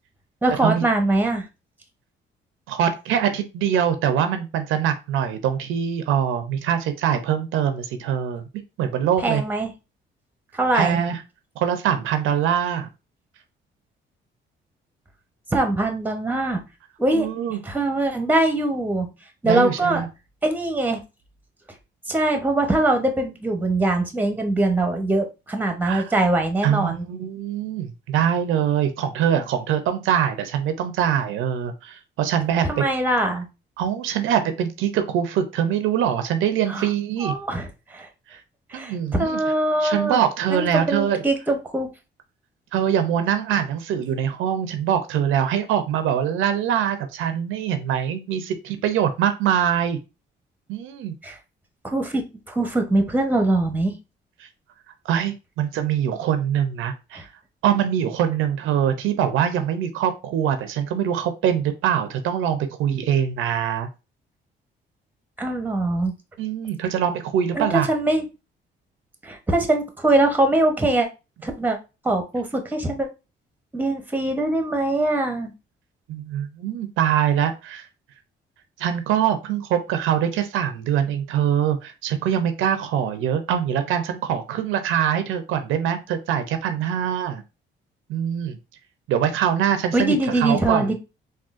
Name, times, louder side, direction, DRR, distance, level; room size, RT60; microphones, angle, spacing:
voice 1, 0.4-1.4 9.2-9.7 10.5-11.0 15.5-16.6 17.0-17.3 17.6-19.1 19.4-20.1 20.4-21.0 22.1-27.1 32.7-33.5 36.7-36.8 37.2-38.1 38.7-40.2 40.5-41.9 51.2-51.4 51.8-53.9 57.1-57.2 65.4-66.1 67.5-68.2 69.2-71.1 71.4-71.8 72.0-73.1 73.7-75.5 89.9-90.9, right 2 dB, 10° right, 5 dB, 0.7 m, -22 dB
voice 2, 2.7-8.5 8.8-9.4 10.7-11.2 11.6-12.9 17.1-17.6 19.5-20.1 25.8-26.0 26.6-32.8 33.8-37.3 38.3-38.4 38.7-39.4 39.8-41.2 42.7-50.0 50.7-51.1 54.4-54.5 55.1-57.3 57.6-63.9 66.4-67.9 76.1-77.9 78.8-87.4 88.1-88.6 89.1-90.9, right 9 dB, 85° right, 9 dB, 0.5 m, -23 dB
3.6 x 2.3 x 2.4 m, 0.28 s
cardioid pair, 90°, 20 cm